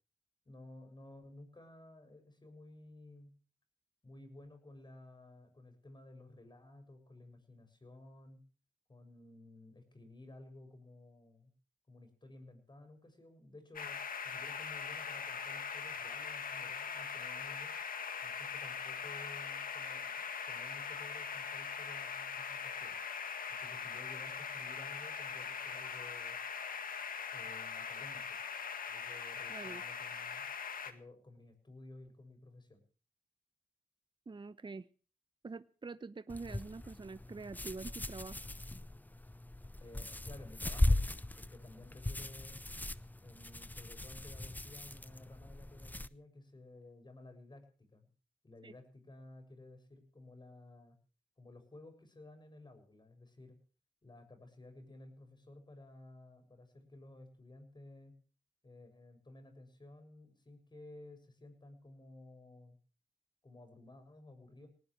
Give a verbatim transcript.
No, no, nunca he sido muy, muy bueno con la, con el tema de los relatos, con la imaginación, con escribir algo como, como una historia inventada. Nunca he sido, de hecho, ni siquiera soy muy bueno para contar historias reales en general, no se me da muy bien. Entonces tampoco se me, se me da mucho poder contar historias de fantasía. Así que si yo llegase a escribir algo, tendría que ser algo eh, académico, algo Claro. relacionado con, con, lo- con mis estudios y con mi profesión. Ah, ok. O sea, pero tú te consideras una persona creativa en tu trabajo. Eh, claro, mi trabajo sí, porque también requiere, en- sobre todo en pedagogía, hay una rama de la pedagogía que se llama la didáctica. Y la Sí. didáctica quiere decir como, la, como los juegos que se dan en el aula, es decir, la capacidad que tiene el profesor para, para hacer que los estudiantes eh, tomen atención sin que se sientan como, como abrumados o aburridos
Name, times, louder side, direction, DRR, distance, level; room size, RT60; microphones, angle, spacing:
voice 1, 0.5-3.4 4.0-8.4 8.9-11.5 11.9-17.8 18.2-20.1 20.4-23.0 23.5-26.4 27.3-28.4 28.9-30.5 30.8-32.8 39.8-42.6 43.2-48.1 48.4-51.0 51.4-53.6 54.0-58.2 58.6-62.8 63.4-64.7, left 2 dB, 30° left, 7 dB, 7.1 m, -55 dB
sound 1, 13.8-30.9, left 6 dB, 70° left, 1.9 m, -41 dB
voice 2, 29.5-29.8 34.3-34.9 35.4-38.4 48.6-48.7, right 4 dB, 30° right, 14 dB, 0.9 m, -45 dB
sound 2, 36.3-46.1, left 1 dB, 10° left, 0.8 m, -38 dB
20.5 x 18.5 x 3.3 m, 0.39 s
cardioid pair, 75°, 15 cm